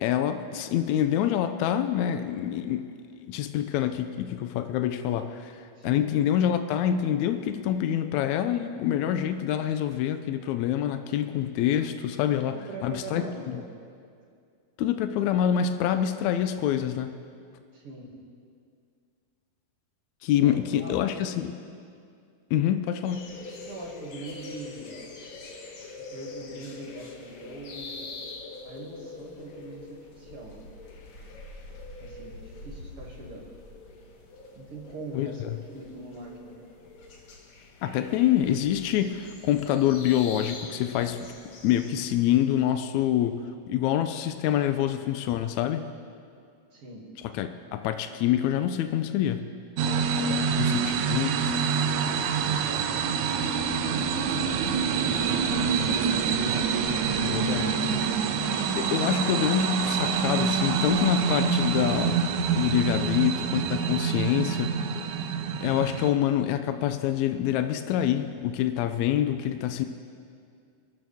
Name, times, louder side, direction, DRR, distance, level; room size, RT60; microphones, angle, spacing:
voice 1, 0.0-2.9 3.3-12.5 12.8-13.6 14.8-17.1 20.2-21.6 22.5-23.3 35.1-35.5 37.8-41.4 41.6-45.9 47.3-49.5 50.6-51.6 57.2-57.8 58.7-62.2 62.5-64.8 65.6-69.8, left 10 dB, 85° left, 9 dB, 1.6 m, -26 dB
voice 2, 12.5-13.6 17.7-18.2 20.4-21.3 23.7-25.0 26.1-28.1 28.6-30.6 32.0-33.5 34.5-36.6 46.7-47.1 50.1-51.3 51.9-56.2, right 2 dB, 45° right, -3 dB, 2.9 m, -43 dB
sound 1, 23.0-42.2, left 3 dB, 60° left, 2.3 m, -44 dB
sound 2, 49.8-66.1, right 6 dB, 70° right, 1.9 m, -26 dB
27.5 x 12.5 x 3.6 m, 2.3 s
omnidirectional pair, 4.0 m